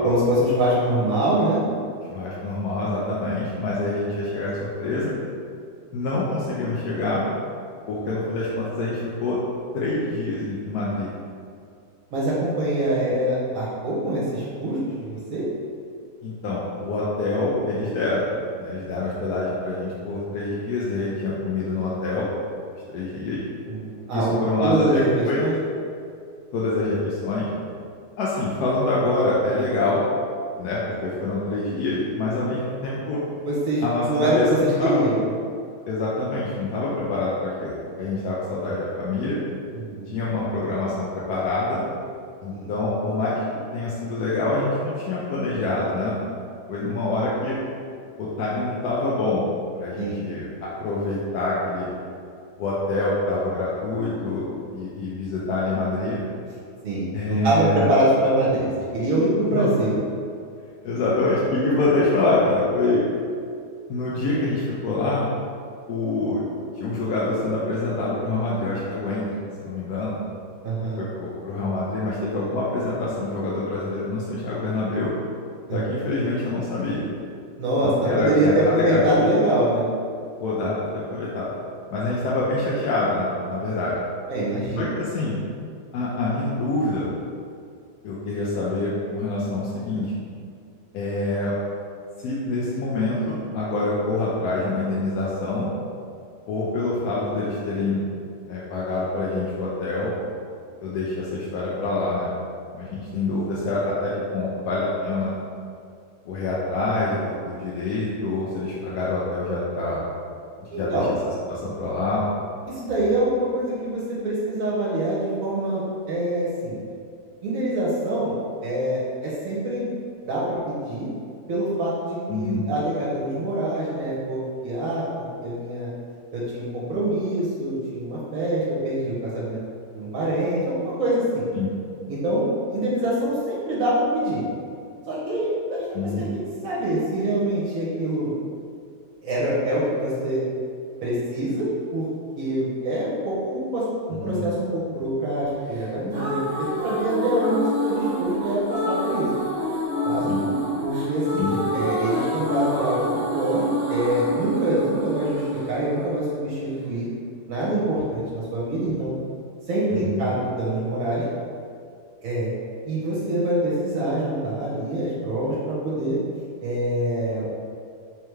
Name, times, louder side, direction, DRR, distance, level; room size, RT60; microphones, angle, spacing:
voice 1, 0.0-1.6 12.1-15.5 23.7-25.5 33.4-33.8 34.1-35.2 39.7-40.2 42.5-42.7 50.0-50.3 56.8-60.0 70.6-71.0 75.7-76.0 77.6-79.9 84.3-84.9 110.7-111.1 112.7-115.8 116.1-116.8 117.4-118.3 118.6-119.9 120.3-121.1 121.5-125.9 126.3-129.6 129.9-131.5 132.1-134.4 135.1-136.3 136.6-138.3 139.2-140.4 141.0-142.0 142.4-143.8 144.1-149.3 150.0-150.3 150.8-153.0 153.3-157.1 157.5-159.1 159.7-161.2 162.2-162.5 162.8-166.2 166.6-167.5, right 1 dB, 65° right, -6 dB, 1.0 m, -24 dB
voice 2, 2.1-5.2 5.9-7.2 7.9-9.4 9.7-11.1 16.2-18.2 18.6-22.3 22.9-23.4 24.1-25.4 26.5-27.5 28.2-30.0 30.6-33.2 33.8-35.0 35.9-39.4 40.1-41.8 42.4-43.4 43.7-46.2 46.7-47.6 48.2-49.5 49.8-51.9 52.6-56.2 57.1-57.9 59.5-59.7 60.8-63.0 63.9-65.3 65.9-66.4 66.8-70.2 71.0-75.1 75.7-77.1 78.0-79.3 80.4-81.5 81.9-83.9 84.8-85.4 85.9-87.1 88.0-90.1 90.9-91.6 92.2-95.7 96.5-98.0 98.5-100.1 100.8-102.3 102.7-105.3 106.3-110.0 110.7-111.0 111.5-112.2 122.3-122.6 131.5-131.7 135.9-136.3 144.1-144.4 150.3-150.4 151.4-151.6 159.9-160.3, left 2 dB, 80° left, -6 dB, 1.1 m, -26 dB
sound 1, 145.8-156.8, equal, 30° right, 1.3 m, -27 dB
3.5 x 3.2 x 3.1 m, 2.3 s
omnidirectional pair, 1.7 m